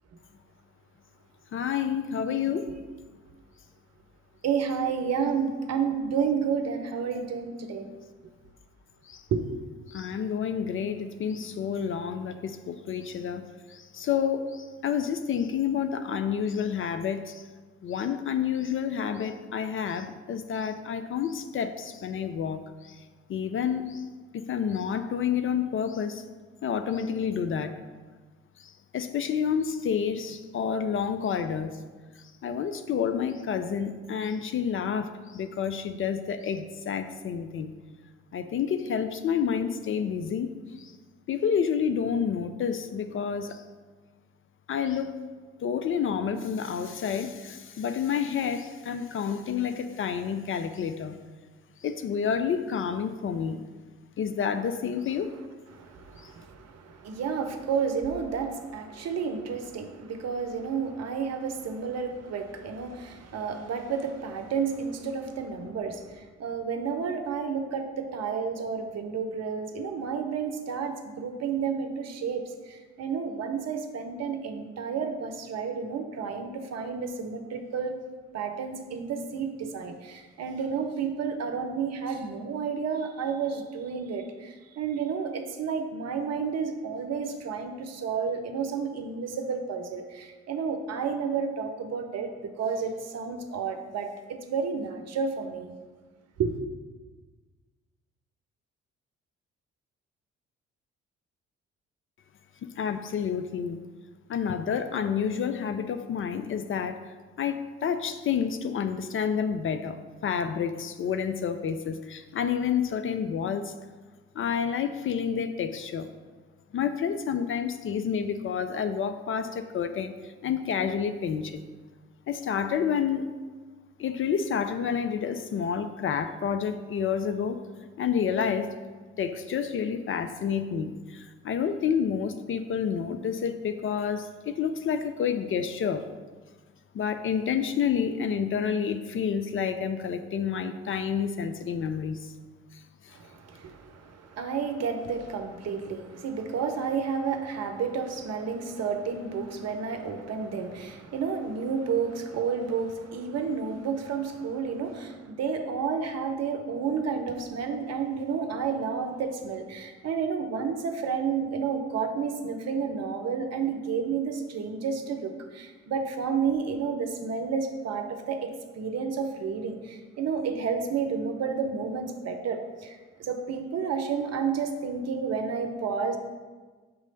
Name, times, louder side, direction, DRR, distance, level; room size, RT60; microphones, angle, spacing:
voice 1, 1.5-2.7 9.1-9.2 9.9-17.4 17.8-23.0 23.3-24.1 24.3-26.2 26.6-27.7 28.6-31.8 32.4-37.7 38.3-40.5 40.8-40.9 41.3-43.6 44.7-45.2 45.6-51.2 51.8-53.6 54.2-55.3 102.6-103.8 104.3-107.0 107.4-113.7 114.4-116.1 116.7-120.1 120.4-121.6 122.3-123.3 124.0-127.6 128.0-128.7 129.2-136.1 136.9-142.3 143.0-143.2, left 7 dB, 40° left, 9 dB, 0.4 m, -29 dB
voice 2, 4.4-7.9 9.3-9.4 55.7-77.9 78.3-95.7 96.4-96.6 143.1-176.2, right 6 dB, 50° right, 6 dB, 0.8 m, -31 dB
6.2 x 3.1 x 5.2 m, 1.4 s
hypercardioid pair, 45°, 33 cm